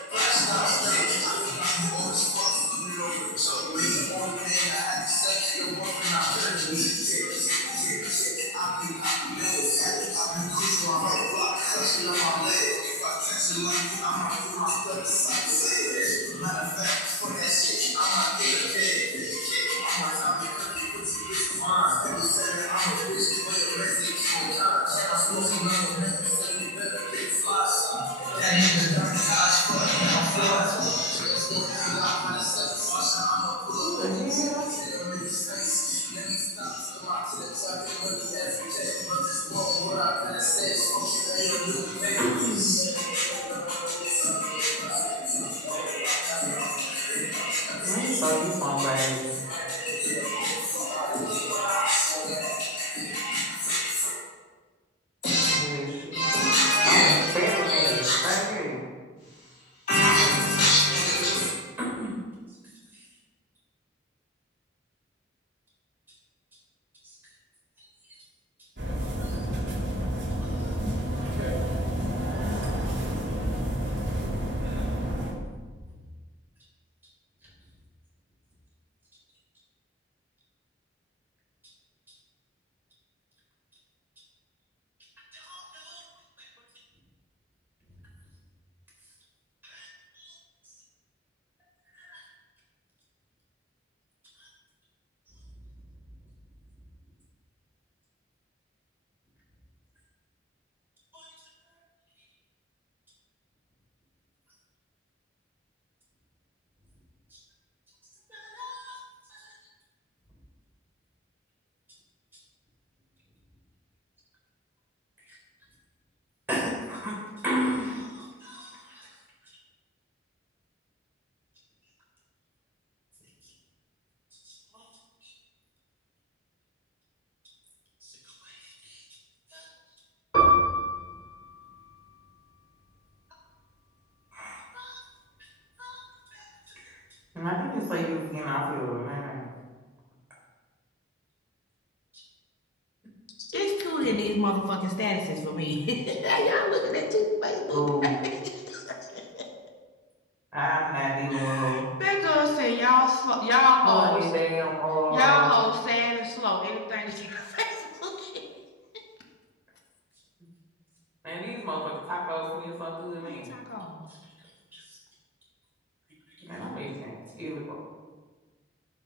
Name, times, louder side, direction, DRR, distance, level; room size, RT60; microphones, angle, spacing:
voice 1, 0.1-54.2 55.2-55.6 56.1-58.3 59.9-61.5, left 1 dB, 45° left, -10 dB, 2.9 m, -27 dB
voice 2, 33.8-34.7 42.2-42.7 47.8-49.3 55.3-56.2 56.8-58.9 60.0-60.4 61.8-62.2 62.9-63.0 69.2-69.5 70.4-70.7 85.3-86.0 86.4-86.5 89.6-89.9 90.1-90.3 91.9-92.2 94.4-94.5 101.1-101.3 108.3-109.0 109.3-109.5 116.5-117.1 117.4-119.1 124.4-124.8 125.2-125.3 128.0-129.0 129.5-129.7 134.3-135.0 135.8-136.0 136.3-136.4 136.8-137.0 137.3-139.5 144.0-144.1 147.7-148.1 150.5-151.9 153.8-155.6 161.2-163.5 164.1-164.2 164.7-164.8 166.4-167.8, equal, 10° right, -5 dB, 3.8 m, -31 dB
sound 1, 68.8-75.3, equal, 70° right, 2.5 m, -29 dB
Piano, 130.3-135.4 135.7-135.9 136.7-137.0, right 1 dB, 25° left, 2.5 m, -28 dB
voice 3, 143.4-147.8 148.7-149.4 151.3-154.2 155.1-157.6 157.9-158.3 163.1-164.0, left 3 dB, 65° left, 1 dB, 1.3 m, -26 dB
10.5 x 5.9 x 6.2 m, 1.3 s
head